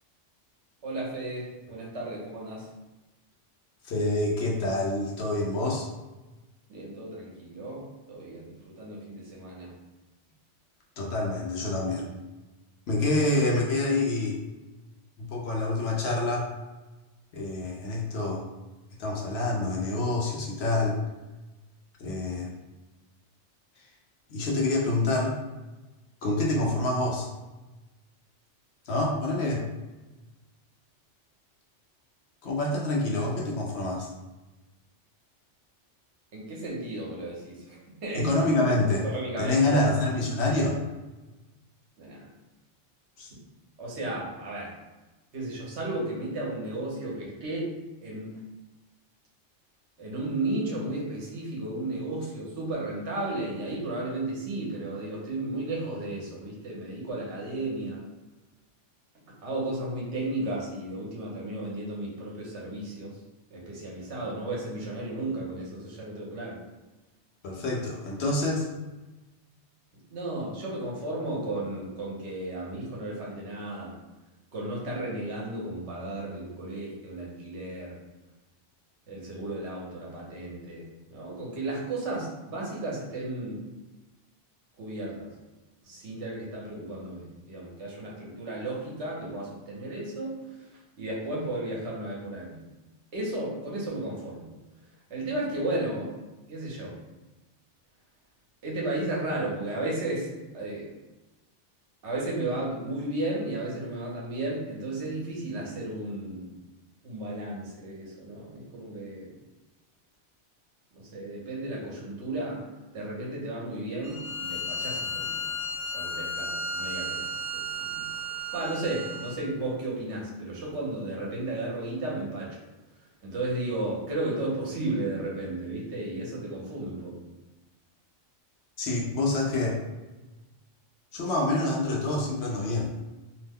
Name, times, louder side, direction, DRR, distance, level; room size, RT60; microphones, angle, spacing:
voice 1, 0.8-2.7 6.7-9.7 36.3-38.3 39.0-39.8 42.0-42.3 43.8-44.7 45.3-47.7 48.0-48.4 50.0-58.0 59.4-63.2 63.5-66.6 70.1-73.9 74.5-78.0 79.1-83.6 84.8-85.3 85.8-90.4 91.0-92.6 93.1-94.5 95.1-96.1 96.5-97.0 98.6-100.3 100.5-100.9 102.0-106.5 107.0-109.3 110.9-112.6 112.9-115.5 115.9-118.1 118.5-122.6 123.2-127.2, right 2 dB, 70° right, -4 dB, 1.1 m, -34 dB
voice 2, 3.8-5.9 11.0-12.1 12.9-14.4 15.2-16.5 17.3-18.4 19.0-21.0 22.0-22.5 24.3-25.4 26.2-27.3 28.9-29.6 32.4-34.1 38.1-39.1 39.4-40.8 43.2-43.3 67.4-68.7 128.8-129.8 131.1-132.9, left 2 dB, 70° left, -2 dB, 0.9 m, -27 dB
Bowed string instrument, 114.0-119.4, equal, 5° right, 0.5 m, -34 dB
2.8 x 2.1 x 3.5 m, 1.1 s
omnidirectional pair, 1.2 m